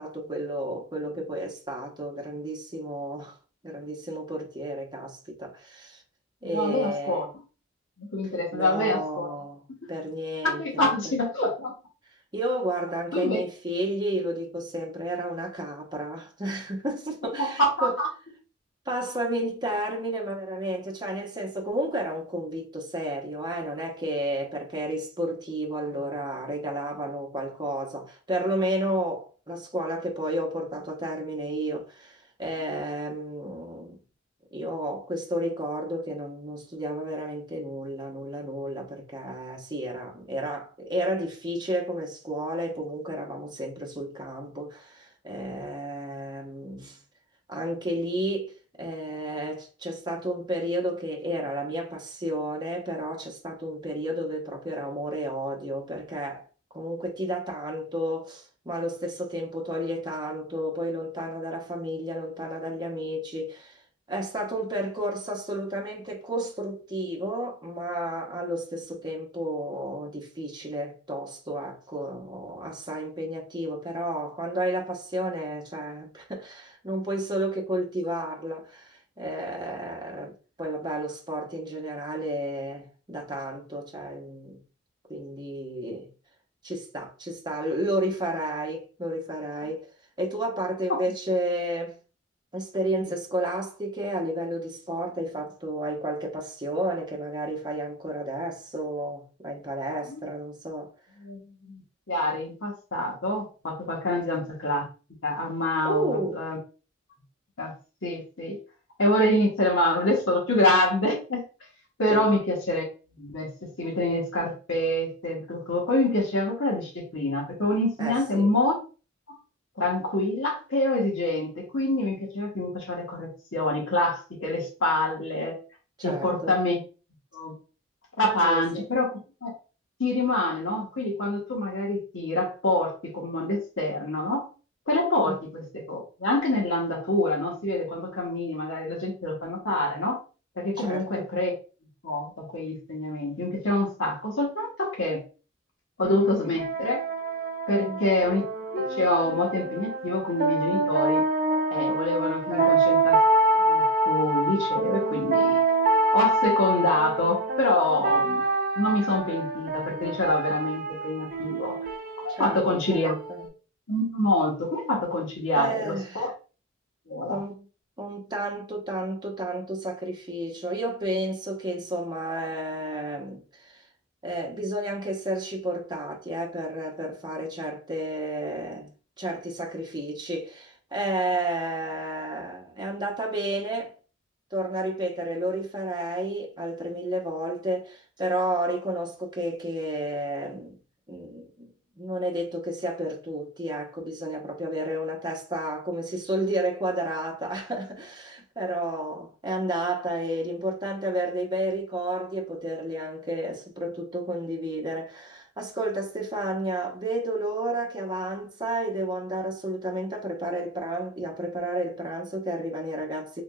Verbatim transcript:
Stato quello quello che poi è stato, grandissimo grandissimo portiere, caspita. No, non a scuola. E Non mi interessa, da me a scuola. no, per Ah, che niente. per- facile. Io guarda anche ai miei Invece. figli, lo dico sempre, era una capra. Co- Passami il termine, ma veramente, cioè nel senso comunque era un convitto serio, eh, non è che perché eri sportivo allora regalavano qualcosa, perlomeno la scuola che poi ho portato a termine io. Ehm, io ho questo ricordo che non, non studiavo veramente nulla, nulla, nulla, perché sì, era, era era difficile come scuola e comunque eravamo sempre sul campo. Ehm, Anche lì eh, c'è stato un periodo che era la mia passione, però c'è stato un periodo dove proprio era amore e odio, perché comunque ti dà tanto, ma allo stesso tempo toglie tanto, poi lontana dalla famiglia, lontana dagli amici. È stato un percorso assolutamente costruttivo, ma allo stesso tempo difficile, tosto, ecco, assai impegnativo, però quando hai la passione, cioè, non puoi solo che coltivarla. Eh, poi vabbè, lo sport in generale dà tanto, cioè, quindi ci sta, ci sta, lo rifarei, lo rifarei. E tu, a parte No, invece esperienze scolastiche a livello di sport, hai fatto, hai qualche passione che magari fai ancora adesso, vai in palestra, non so. iniziare in passato, ho fatto qualche anno di danza classica, amavo Uh, la classica, sì, sì, e vorrei iniziare, ma adesso sono più grande, però sì. mi piacerebbe vestirsi, mettere le scarpette, tutto. Poi mi piaceva proprio la disciplina, perché avevo Eh un'insegnante sì, molto tranquilla, però esigente, quindi mi piaceva che mi faceva le correzioni classiche, le spalle, il certo. portamento, la Sì, pancia, sì. però comunque ti rimane, no? Quindi quando tu magari ti rapporti con il mondo esterno, no? Te le porti Mm. queste cose, anche nell'andatura, no? Si vede quando cammini, magari la gente te lo fa notare, no? Perché comunque Certo. prendi un po' da quegli insegnamenti. Mi piaceva un sacco, soltanto che ho dovuto smettere perché ho iniziato il liceo molto impegnativo, quindi i miei genitori eh, volevano che mi Eh, concentrassi sul liceo e quindi ho assecondato, però non mi sono pentita perché il liceo era veramente impegnativo. Come hai fatto a certo. conciliare? Eh. Molto, come hai fatto a conciliare lo Eh, sport? e la scuola? con, con tanto, tanto, tanto sacrificio. Io penso che insomma ehm, eh, bisogna anche esserci portati eh, per, per fare certe- certi sacrifici. Eh, è andata bene, torno a ripetere, lo rifarei altre mille volte, però riconosco che, che, mh, non è detto che sia per tutti, ecco, bisogna proprio avere una testa, come si suol dire, quadrata. Però è andata e l'importante è avere dei bei ricordi e poterli anche e soprattutto condividere. Ascolta Stefania, vedo l'ora che avanza e devo andare assolutamente a preparare il pran- a preparare il pranzo che arrivano i ragazzi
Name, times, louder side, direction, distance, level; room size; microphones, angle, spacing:
voice 1, 0.0-3.3 3.6-6.0 6.4-7.3 8.5-9.6 9.9-11.1 12.3-18.0 18.9-34.0 34.5-47.0 47.5-48.5 48.8-56.4 56.7-63.8 64.1-80.3 80.6-84.6 85.1-86.1 86.6-89.9 90.2-92.0 92.5-100.9 104.1-104.2 105.8-106.4 112.1-112.3 118.0-118.5 126.0-126.5 128.4-128.8 135.2-135.3 140.8-141.3 147.7-148.0 152.5-152.8 162.3-162.6 162.9-163.4 165.5-166.3 167.3-167.6 168.0-173.8 174.2-178.9 179.2-183.9 184.5-190.8 191.1-191.7 192.0-213.4, right 1 dB, 20° right, 0.9 m, -31 dB
voice 2, 6.5-7.2 8.0-9.3 9.7-9.8 10.4-11.7 13.1-13.4 17.4-18.1 90.9-91.0 93.0-93.1 100.1-100.2 101.2-101.8 102.1-104.9 105.2-106.6 107.6-107.7 108.0-108.6 109.0-111.4 112.0-112.8 113.2-118.8 119.3-119.4 119.8-125.6 126.0-126.8 127.3-127.5 128.2-129.5 130.0-134.5 134.9-140.2 140.6-141.5 142.0-145.2 146.0-147.0 147.7-148.4 148.7-151.2 151.7-153.2 153.6-155.7 156.1-158.5 158.8-161.8 162.2-163.5 163.9-166.3 167.1-167.4, left 1 dB, 80° left, 1.2 m, -26 dB
sound 1, 146.0-163.5, right 2 dB, 50° right, 0.5 m, -26 dB
3.6 x 3.5 x 2.3 m
head